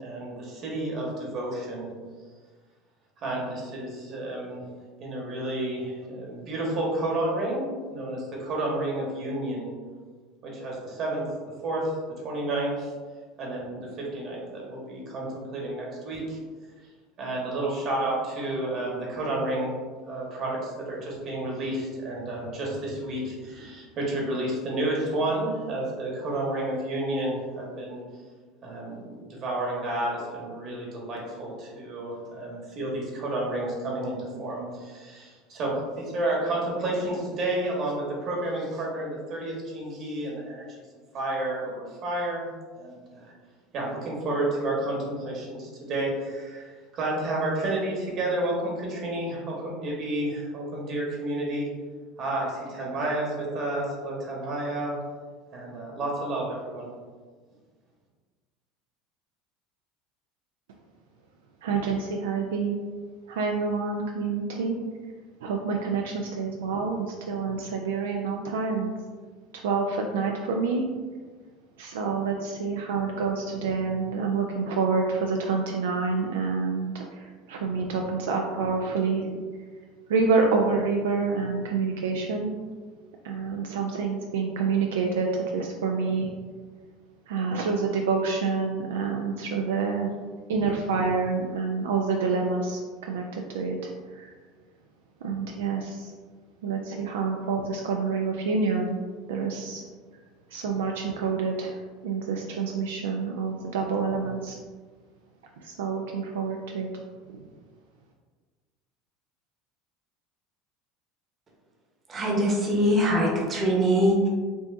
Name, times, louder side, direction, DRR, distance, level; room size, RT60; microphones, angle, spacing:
voice 1, 0.0-1.9 3.2-4.6 5.0-9.7 10.4-11.2 11.6-11.9 12.2-12.9 13.4-16.4 17.2-19.7 20.1-28.0 28.6-40.8 41.1-42.4 42.7-43.3 43.7-51.7 52.2-55.0 55.5-56.9, right 1 dB, 50° right, -3 dB, 1.3 m, -31 dB
voice 2, 61.6-62.8 63.3-64.8 65.4-68.9 69.5-71.0 71.8-79.4 80.1-82.5 83.2-85.3 85.5-86.3 87.3-90.2 90.5-94.3 95.2-96.1 96.6-99.0 99.3-99.8 100.5-104.6 105.6-106.9, right 4 dB, 85° right, 1 dB, 0.3 m, -27 dB
voice 3, 112.1-114.3, equal, 35° right, -1 dB, 1.0 m, -22 dB
4.6 x 2.5 x 2.6 m, 1.5 s
hypercardioid pair, 85°, 0 cm